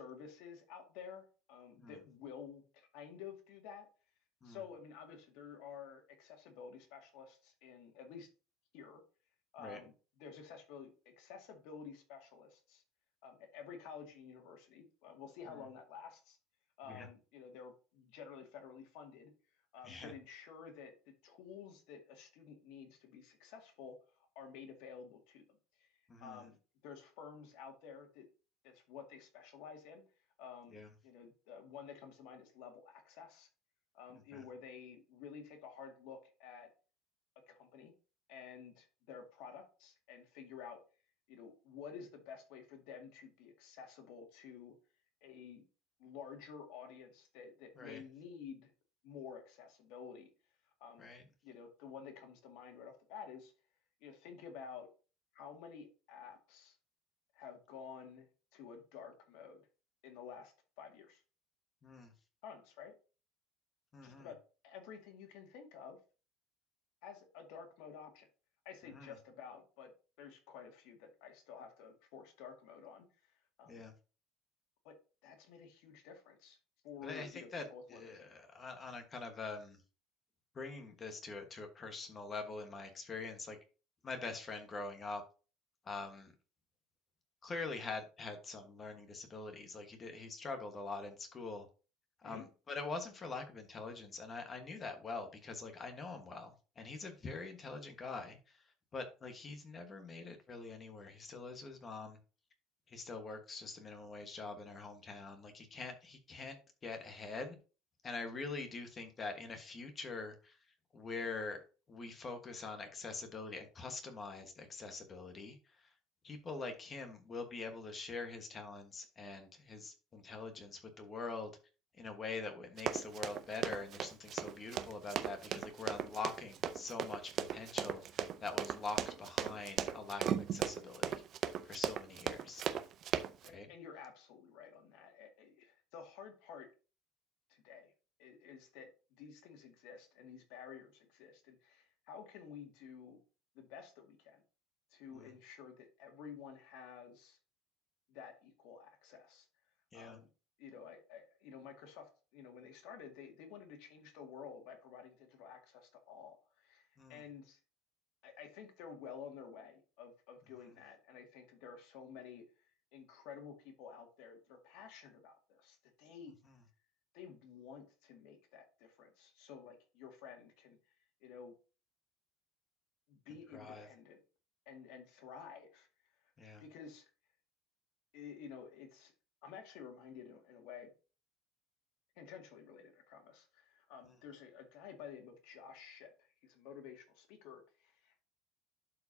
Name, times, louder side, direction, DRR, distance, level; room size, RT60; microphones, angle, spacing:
voice 1, 0.0-3.9 4.4-8.3 8.7-9.0 9.5-12.8 13.2-16.4 16.8-19.3 19.7-24.0 24.4-25.9 26.2-26.6 26.8-28.3 28.6-30.0 30.4-33.5 33.9-36.7 37.5-37.9 38.3-40.8 41.3-44.7 45.2-45.6 46.0-48.7 49.0-50.3 50.8-51.1 51.4-53.5 54.0-54.9 55.3-56.8 57.3-59.6 60.0-61.2 62.4-62.9 64.0-64.4 64.6-66.0 67.0-68.3 68.7-69.9 70.2-73.1 73.6-73.8 74.8-74.9 75.2-76.6 76.8-78.3 92.2-92.5 133.4-136.7 137.5-137.9 138.2-143.2 143.6-144.4 144.9-147.4 148.1-149.5 149.9-150.3 150.6-157.6 158.2-162.4 162.9-166.3 167.1-170.8 171.2-171.5 173.1-174.2 174.7-175.9 176.6-177.1 178.1-179.1 179.4-180.9 182.2-188.2, left 7 dB, 75° left, 4 dB, 2.1 m, -52 dB
voice 2, 26.1-26.5 30.7-30.9 34.3-34.4 47.8-48.0 51.0-51.2 61.8-62.1 63.9-64.3 68.9-69.2 73.7-73.9 77.0-79.8 80.5-83.6 84.0-85.2 85.8-86.3 87.4-91.7 92.2-98.6 98.9-102.2 102.9-107.6 108.0-110.6 110.9-111.6 111.9-115.9 116.2-121.5 122.0-131.2 131.6-132.6 133.4-133.7 145.1-145.3 149.9-150.2 157.0-157.2 166.4-166.6 173.5-173.9 176.4-176.6 184.0-184.1, left 3 dB, 20° left, 6 dB, 1.3 m, -45 dB
Run, 122.8-133.5, right 9 dB, 35° right, 0.5 m, -37 dB
11.5 x 4.7 x 2.7 m, 0.33 s
cardioid pair, 170°, 0 cm